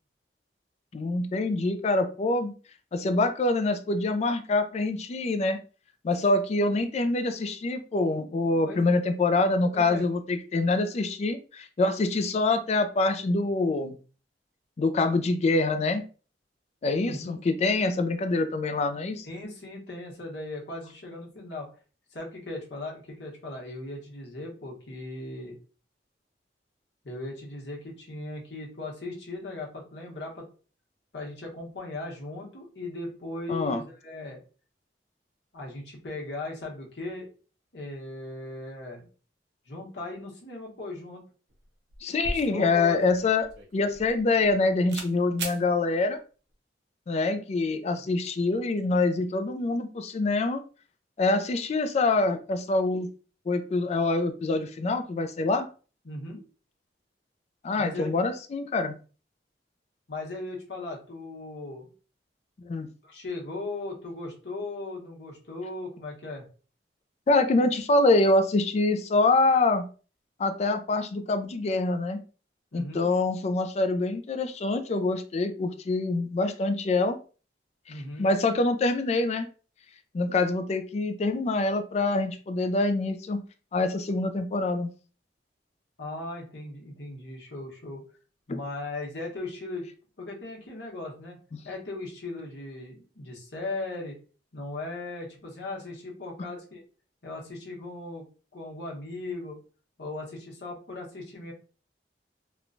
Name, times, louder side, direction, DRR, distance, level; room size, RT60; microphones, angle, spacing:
voice 1, 0.9-2.5 2.9-5.6 6.0-14.0 14.8-16.0 16.8-19.3 33.5-33.8 42.0-43.5 43.7-46.2 47.1-50.6 51.2-53.1 53.5-55.7 57.6-59.0 62.6-62.9 67.3-69.9 70.4-72.2 72.7-77.2 78.2-79.5 80.1-83.4 83.7-84.9 88.5-88.6 91.5-91.6, left 3 dB, 40° left, 9 dB, 0.3 m, -25 dB
voice 2, 8.6-8.9 9.7-10.0 17.0-17.4 19.2-21.7 22.1-25.6 27.0-30.5 31.1-34.4 35.5-37.3 37.7-39.1 39.7-41.2 42.5-43.1 47.9-48.0 56.0-56.4 57.8-58.1 60.1-61.9 63.0-66.4 72.7-73.1 77.9-78.3 86.0-88.0 88.5-89.9 90.2-91.4 91.6-94.2 94.5-96.8 97.2-98.2 98.5-99.6 100.0-101.5, left 2 dB, 75° left, -1 dB, 0.9 m, -38 dB
sound 1, 41.5-41.6 41.9-44.6 44.9-45.1 45.4-45.6, right 3 dB, 70° right, 0.6 m, -38 dB
3.0 x 2.2 x 2.5 m, 0.37 s
head